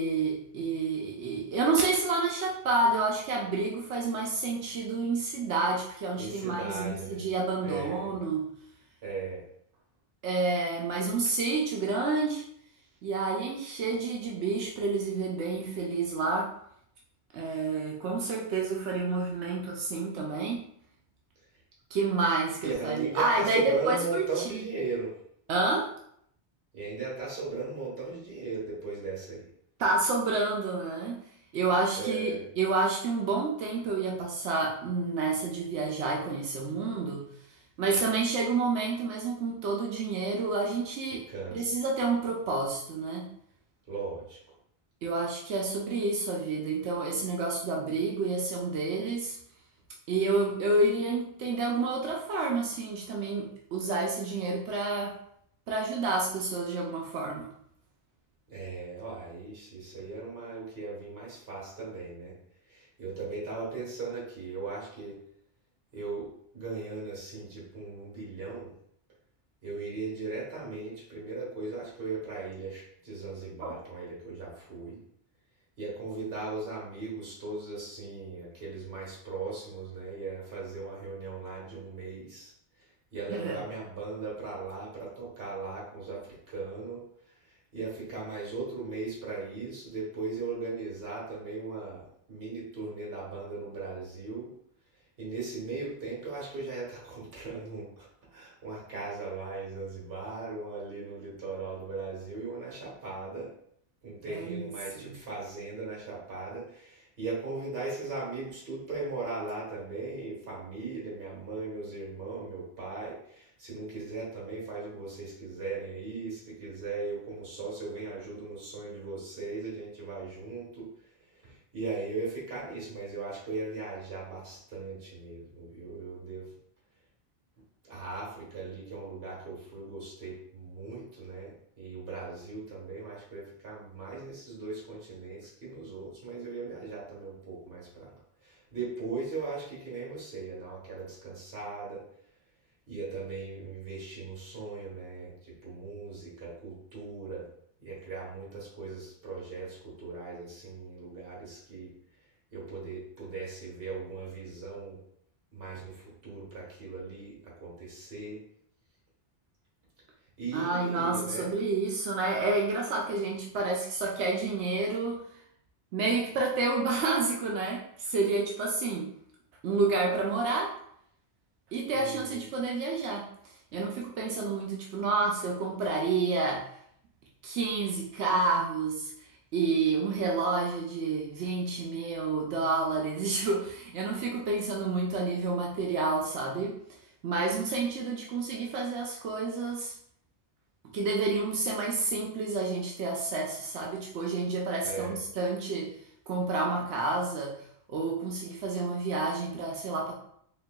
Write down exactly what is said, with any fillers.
E, e eu não sei se lá na Chapada, eu acho que abrigo faz mais sentido em cidade, porque é onde Em tem mais cidade, índice né? de É, abandono. é. É mais um sítio grande, e aí cheio de, de bicho para eles viver bem e feliz lá. É, com certeza eu faria um movimento assim também. Que mais que E eu faria? ainda Ah, tá e daí sobrando depois um montão de curtir. dinheiro. Hã? E ainda tá sobrando um montão de dinheiro depois dessa aí. Tá sobrando, né? Eu acho que É, eu acho que um bom tempo eu ia passar nessa de viajar e conhecer o mundo, mas também chega um momento, mesmo com todo o dinheiro, a que gente cansa. precisa ter um propósito, né? Lógico. Eu acho que é sobre isso a vida. Então, esse negócio do abrigo ia ser um deles. E eu, eu iria entender alguma outra forma, assim, de também usar esse dinheiro para para ajudar as pessoas de alguma forma. É, ó, isso, isso aí era uma, o que ia vir mais fácil também, né? Eu também estava pensando aqui, eu acho que eu ganhando assim, tipo um bilhão, eu iria diretamente, primeira coisa, eu acho que eu ia para a ilha de Zanzibar, que é uma ilha que eu já fui. Ia convidar os amigos todos assim, aqueles mais próximos, né? Ia fazer uma reunião lá de um mês. Ia levar minha banda para lá, para tocar lá com os africanos. Ia ficar mais outro mês para isso. Depois ia organizar também uma mini turnê da banda no Brasil. E nesse meio tempo eu acho que eu já ia estar comprando um- uma casa lá em Zanzibar, uma ali no litoral do Brasil e uma na Chapada, um É terreno mais tipo isso. fazenda na Chapada. Ia convidar esses amigos tudo para ir morar lá também, família, minha mãe, meus irmãos, meu pai. Se não quiser também faz o que vocês quiserem aí. Se quiser, eu como sócio, eu venho e ajudo no sonho de vocês, a gente vai junto. E aí eu ia ficar nisso, mas eu acho que eu ia viajar bastante mesmo, viu? Eu devo. A África ali, que é um lugar que eu fui, eu gostei muito, né? E o Brasil também, eu acho que eu ia ficar mais nesses dois continentes que nos outros, mas eu ia viajar também um pouco mais pra lá. Depois eu acho que que nem você, ia dar aquela descansada, ia também investir no sonho, né? Tipo música, cultura, ia criar muitas coisas, projetos culturais assim, em lugares que eu poder, pudesse ver alguma visão mais no futuro para aquilo ali acontecer. Ai, E, nossa, né? sobre isso, né? É engraçado que a gente parece que só quer dinheiro meio que pra ter o básico, né? Que seria tipo assim, um lugar pra morar e ter a chance de Isso. poder viajar. Eu não fico pensando muito, tipo, nossa, eu compraria quinze carros e um relógio de vinte mil dólares. Tipo, eu não fico pensando muito a nível material, sabe? Mas no sentido de conseguir fazer as coisas que deveriam ser mais simples a gente ter acesso, sabe? Tipo, hoje em dia parece tão É, distante comprar uma casa ou conseguir fazer uma viagem para, sei lá,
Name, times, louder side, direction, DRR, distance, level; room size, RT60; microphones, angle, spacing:
voice 1, 0.0-8.5 10.2-12.4 13.0-16.5 17.3-20.7 21.9-24.6 25.5-25.9 29.8-31.2 31.5-37.3 37.8-41.2 41.5-43.3 45.0-49.4 50.1-55.1 55.7-57.5 73.6-73.7 83.3-83.6 104.3-105.2 160.5-165.2 165.9-169.1 169.6-170.7 171.7-173.3 173.7-176.7 177.4-179.1 179.5-186.8 187.2-189.9 190.9-195.9 196.3-197.6 197.9-200.1, right 3 dB, 85° right, -1 dB, 0.9 m, -29 dB
voice 2, 6.2-7.2 7.6-8.1 9.0-9.5 22.6-25.1 26.7-29.5 32.0-32.4 41.1-41.7 43.9-44.4 58.5-62.3 62.7-65.2 65.9-68.7 69.6-75.0 75.8-82.5 83.1-87.0 87.7-94.5 95.2-103.5 104.0-120.9 121.4-126.5 127.8-138.1 138.4-142.0 142.9-147.5 147.8-151.9 152.5-155.0 155.5-158.4 160.4-161.5 171.9-172.5 194.8-195.2, right 4 dB, 65° right, -5 dB, 1.5 m, -38 dB
4.2 x 3.5 x 2.2 m, 0.69 s
omnidirectional pair, 1.1 m